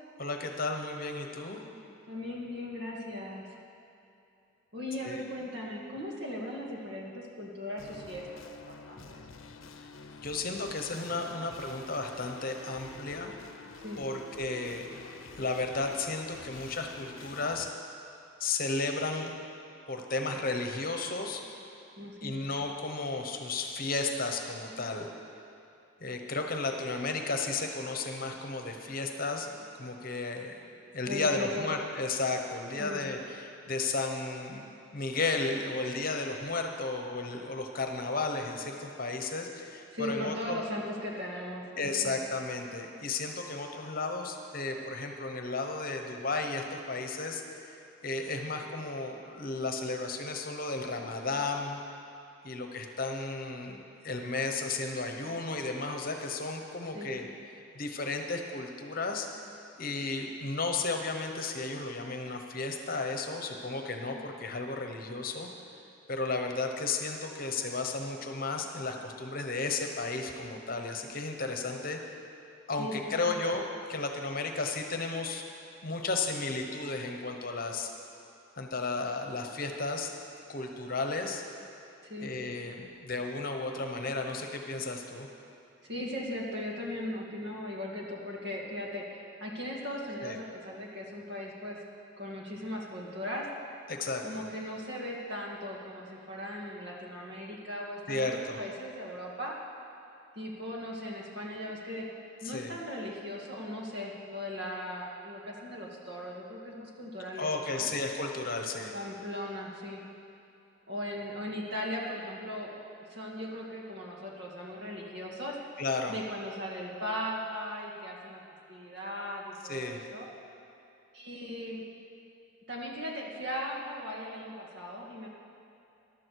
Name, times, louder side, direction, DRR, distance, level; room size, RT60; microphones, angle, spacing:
voice 1, 0.2-1.6 5.0-5.2 10.2-13.3 14.0-14.8 15.1-17.7 18.4-19.3 19.9-21.4 22.2-25.1 26.0-30.7 30.9-34.7 34.9-40.6 41.8-47.4 48.0-51.8 52.4-57.3 57.7-59.3 59.8-65.5 66.1-72.0 72.7-75.4 75.8-77.9 78.6-80.1 80.5-81.4 82.2-85.3 90.2-90.4 93.9-94.4 98.1-98.6 102.4-102.7 107.4-108.9 115.8-116.2 119.7-120.0, left 3 dB, 45° left, 4 dB, 1.0 m, -33 dB
voice 2, 2.1-3.5 4.7-8.4 8.9-9.2 13.8-14.0 22.0-22.4 31.1-31.7 32.8-33.0 39.9-42.1 56.8-57.2 72.8-73.4 82.0-82.3 85.8-91.8 92.2-93.5 94.2-99.6 100.4-102.1 102.4-107.9 108.9-110.0 110.9-112.8 113.1-115.6 116.1-118.4 118.7-120.3 121.1-121.8 122.7-125.3, left 1 dB, 55° right, -2 dB, 2.0 m, -38 dB
sound 1, 7.8-17.7, left 4 dB, 85° left, 0.7 m, -48 dB
15.0 x 11.5 x 4.7 m, 2.8 s
head